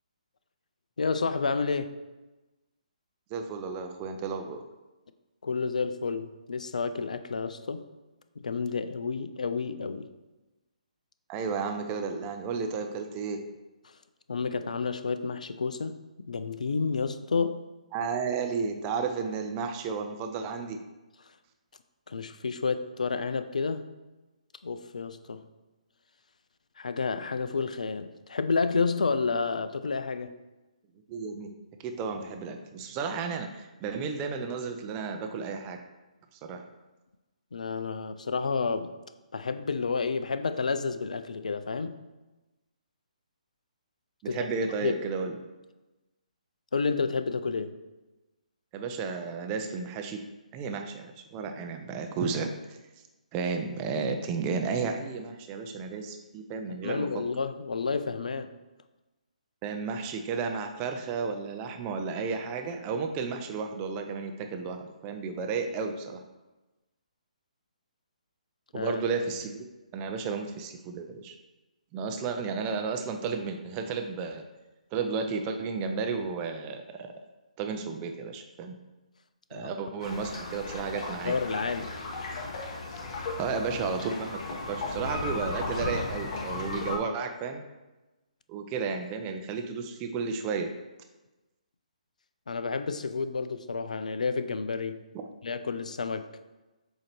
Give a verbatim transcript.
يا صاحبي عامل ايه؟ زي الفل والله يا اخويا، انت ايه الاخبار؟ كله زي الفل، لسه واكل اكله يا اسطى. جامده قوي قوي قوي. ايوه يا عم كده دلعني، قول لي طيب كلت ايه؟ امي كانت عامله شويه محشي كوسه جامدين يا اسطى. عالي، انت عارف ان المحشي هو المفضل عندي. كانوا فيه شويه ورق عنب كده. اوف يا اسطى. حاجه حاجه فوق الخيال. تحب الاكل يا اسطى ولا بتاكل اي حاجه؟ اكيد يا ابني، اكيد طبعا بحب الاكل، بس بصراحه يعني انا بميل دايما لنظره ان انا باكل اي حاجه بصراحه. انا أنا بصراحه بحب اللي هو ايه، بحب اتلذذ بالاكل كده، فاهم؟ انت بتحب بتحب ايه تاكل طيب كده ايه؟ قول لي. قول لي انت بتحب تاكل ايه؟ يا باشا انا دايس في المحاشي. اي محشي يا باشا، ورق عنب بقى، كوسه، فاهم؟ آه، تنجان، اي اي محشي يا باشا انا دايس فيه، فاهم؟ من غير ما والله افكر. والله والله فهمان. فاهم؟ محشي كده مع فرخة ولا لحمة ولا أي حاجة، أو ممكن المحشي لوحده والله كمان يتاكل لوحده، فاهم؟ بيبقى رايق أوي بصراحة. وبرضه ليا في السي فود. أنا يا باشا بموت في السي فود يا باشا. أنا أصلا يعني أنا أنا أصلا طالب من طالب طالب دلوقتي طاجن جمبري وطاجن سبيت يا باشا، فاهم؟ أول ما أصحى كده بصراحة جت معايا. الحوار العالي. أه يا باشا على طول، ما تفكرش بصراحة، بيبقى الأكل ده رايق أوي وبيجوعك، فاهم؟ وكده يعني، فاهم؟ يعني بيخليك تدوس فيه كل شوية. انا بحب السي فود برضو بصراحه، يعني ليا في الجمبري، ليا كل السمك.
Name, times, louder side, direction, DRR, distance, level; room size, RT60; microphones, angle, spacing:
voice 1, 1.0-1.9 5.4-7.8 8.4-10.1 13.8-13.9 14.3-16.0 16.3-17.6 22.1-23.8 24.6-25.5 26.8-30.3 37.5-38.9 39.3-42.0 44.3-44.5 44.8-44.9 46.7-47.7 56.8-58.5 68.7-68.9 79.5-79.7 81.3-81.9 92.5-95.0 95.4-96.3, left 4 dB, 65° left, 10 dB, 0.5 m, -30 dB
voice 2, 3.3-4.6 11.3-13.4 17.9-20.8 31.1-31.5 31.8-35.8 36.4-36.6 44.2-45.3 48.7-50.2 50.5-52.8 53.3-57.2 59.6-66.2 68.7-71.4 71.9-74.5 74.9-77.1 77.6-78.8 79.5-81.4 83.4-84.4 84.7-87.6 88.5-90.7 95.1-95.3, right 5 dB, 20° right, 5 dB, 0.5 m, -33 dB
sound 1, 80.0-87.0, left 3 dB, 40° left, 1.7 m, -35 dB
7.6 x 2.8 x 4.4 m, 1.1 s
figure-of-eight pair, 135°, 4 cm